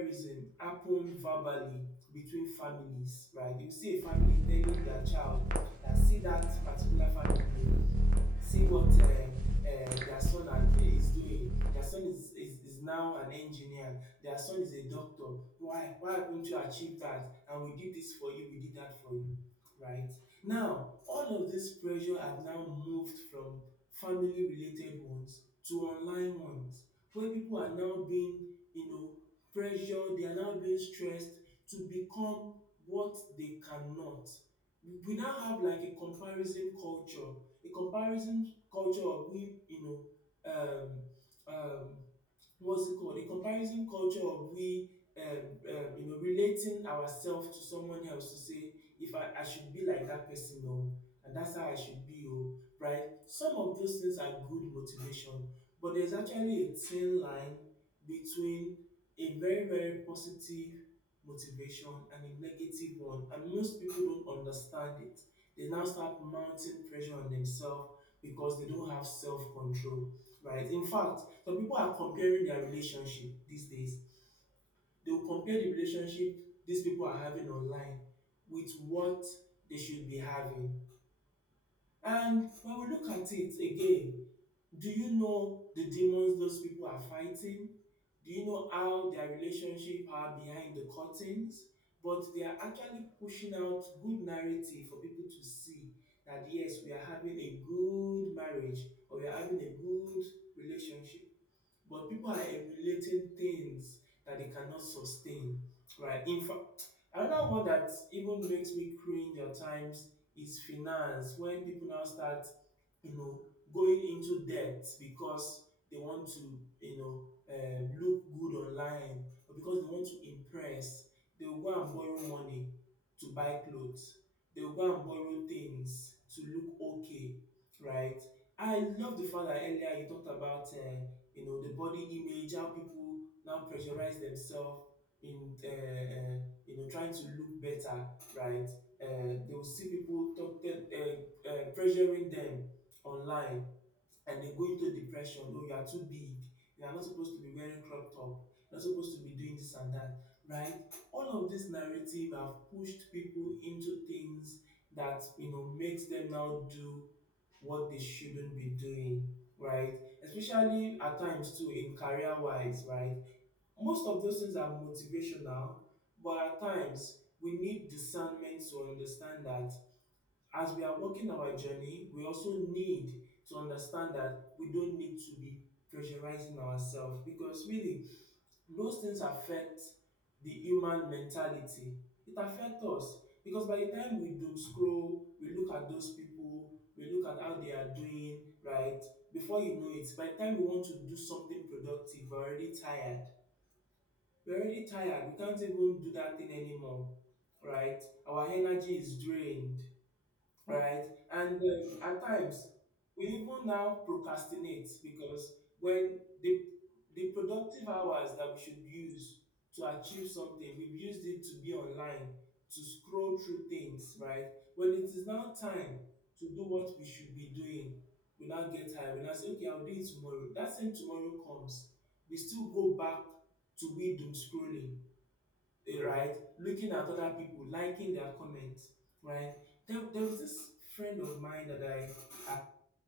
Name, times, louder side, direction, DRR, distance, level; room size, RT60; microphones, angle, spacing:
voice 1, 0.0-5.4 5.8-7.7 8.4-19.4 19.8-23.6 23.9-25.4 25.6-26.8 27.1-28.4 28.7-29.1 29.5-31.3 31.7-34.4 34.8-37.3 37.6-40.0 40.4-41.0 41.5-42.0 42.6-44.8 45.2-48.7 49.0-50.9 51.2-52.5 52.8-55.5 55.8-57.6 58.0-58.7 59.2-60.8 61.2-65.1 65.6-67.8 68.2-70.1 70.4-74.2 75.0-76.3 76.6-78.0 78.5-79.3 79.7-80.8 82.0-84.2 84.7-87.7 88.2-91.6 92.0-95.9 96.3-98.8 99.1-100.3 100.6-101.2 101.8-104.0 104.3-105.6 106.0-106.6 107.1-110.0 110.4-112.4 113.0-113.4 113.7-115.6 115.9-121.0 121.4-122.7 123.2-124.1 124.5-127.3 127.8-128.1 128.6-131.1 131.3-133.2 133.4-134.8 135.2-138.7 139.0-142.6 143.0-143.7 144.3-146.4 146.8-148.3 148.7-150.1 150.4-154.5 154.9-157.0 157.6-159.3 159.6-159.9 160.2-163.2 163.8-165.8 166.2-167.1 167.4-169.8 170.5-173.1 173.5-175.6 175.9-178.3 178.7-179.9 180.4-182.0 182.4-183.1 183.4-186.7 187.0-189.0 189.3-193.2 194.5-197.1 197.6-197.9 198.3-199.8 200.7-202.6 203.2-205.5 205.8-206.2 206.4-206.6 207.1-209.3 209.7-212.3 212.7-214.5 214.8-216.0 216.4-218.0 218.4-221.8 222.3-223.2 223.8-225.0 225.9-228.9 229.2-229.6 229.9-232.5, equal, 15° left, -10 dB, 1.9 m, -39 dB
sound 1, 4.1-11.9, equal, 40° right, 0.4 m, -28 dB
4.5 x 3.4 x 2.9 m, 0.63 s
head